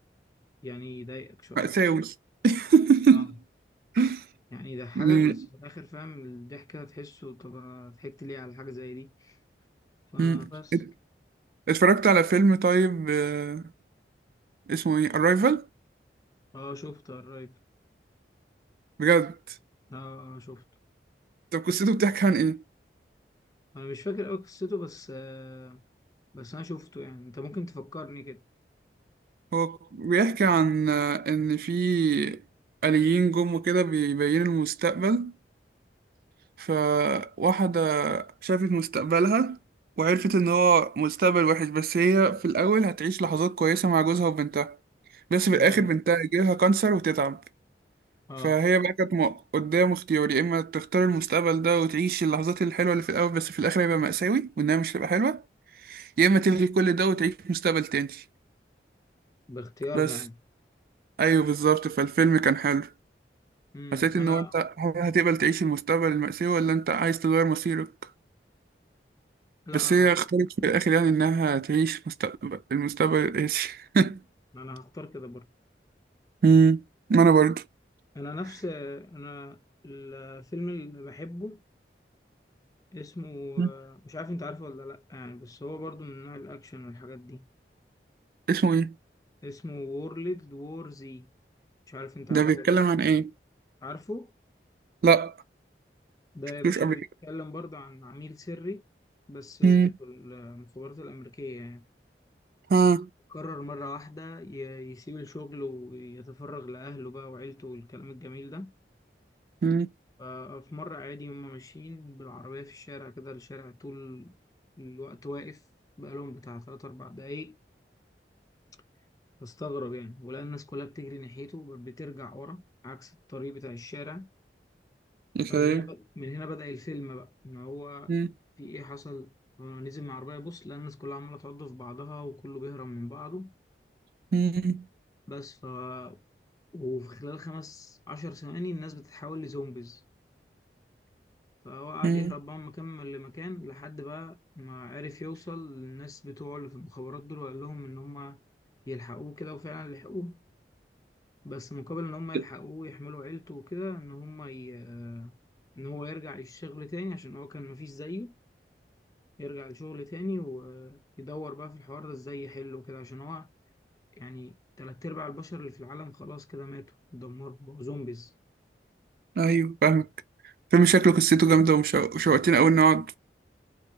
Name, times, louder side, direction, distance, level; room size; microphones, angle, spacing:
voice 1, 0.6-1.7 3.1-3.2 4.5-9.4 10.1-10.8 16.5-17.5 19.9-20.6 23.7-25.8 26.3-28.4 45.5-45.9 48.3-48.6 59.5-60.4 63.7-64.5 69.7-70.2 74.5-75.5 78.1-81.6 82.9-87.5 89.4-91.3 91.9-92.7 93.8-94.3 96.3-98.8 99.3-101.9 103.3-108.7 110.2-114.3 114.8-115.6 116.0-117.6 119.4-124.3 125.5-128.1 128.6-133.5 135.3-136.2 136.7-140.0 141.6-148.4 148.9-150.4 151.4-155.4 155.8-158.3 159.4-163.5 164.2-168.3, left 2 dB, 20° left, 0.4 m, -40 dB
voice 2, 1.6-2.1 2.4-3.3 4.0-4.2 5.0-5.3 10.2-10.8 11.7-13.6 14.7-15.7 19.0-19.4 21.5-22.6 29.5-32.4 32.8-35.3 36.6-39.6 40.0-44.8 45.3-47.4 48.4-55.4 55.9-58.2 59.9-60.1 61.2-62.9 63.9-67.9 69.7-74.2 76.4-76.8 77.1-77.6 83.6-83.7 88.5-88.9 92.3-93.3 95.0-95.3 96.6-96.9 99.6-99.9 102.7-103.1 109.6-109.9 125.3-125.9 128.1-128.3 134.3-134.8 142.0-142.3 169.4-170.1 170.7-173.2, right 5 dB, 55° right, 0.3 m, -23 dB
4.5 x 2.1 x 2.7 m
head